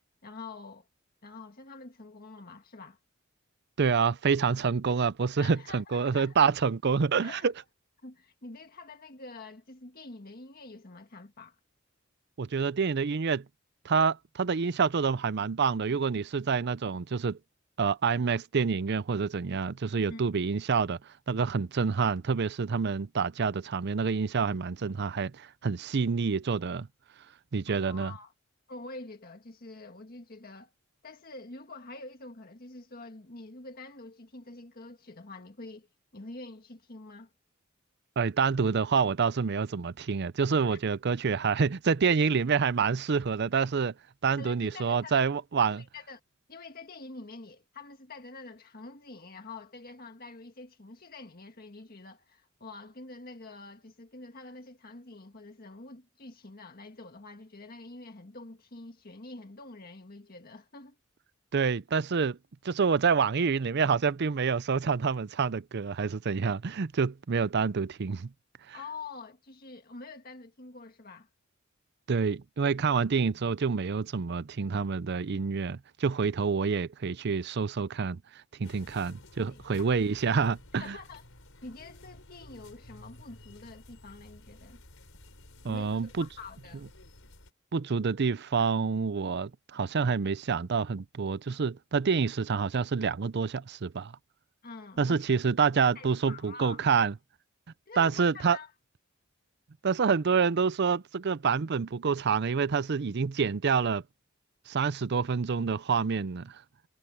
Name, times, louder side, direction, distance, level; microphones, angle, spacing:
voice 1, 0.2-0.9 1.2-3.0 4.5-4.7 5.4-6.5 7.2-7.5 8.0-11.6 20.1-20.2 27.7-28.3 28.7-30.7 31.0-37.3 40.7-40.8 44.4-45.3 45.7-46.2 46.5-61.0 68.7-71.3 78.9-79.0 79.5-79.9 80.7-81.2 81.6-84.8 85.6-86.9 94.6-95.2 95.7-96.9 97.9-98.7, left 3 dB, 45° left, 1.7 m, -46 dB
voice 2, 3.8-7.5 12.4-13.4 13.8-17.4 17.8-21.0 21.3-26.9 27.5-28.1 38.2-43.9 44.2-45.8 61.5-62.4 62.6-68.3 68.7-68.8 72.1-78.2 78.6-81.0 85.6-86.3 87.7-94.1 95.0-97.1 98.0-98.6 99.8-104.0 104.7-106.6, right 5 dB, 55° right, 0.5 m, -27 dB
sound 1, 78.6-87.5, left 1 dB, 70° left, 5.4 m, -53 dB
head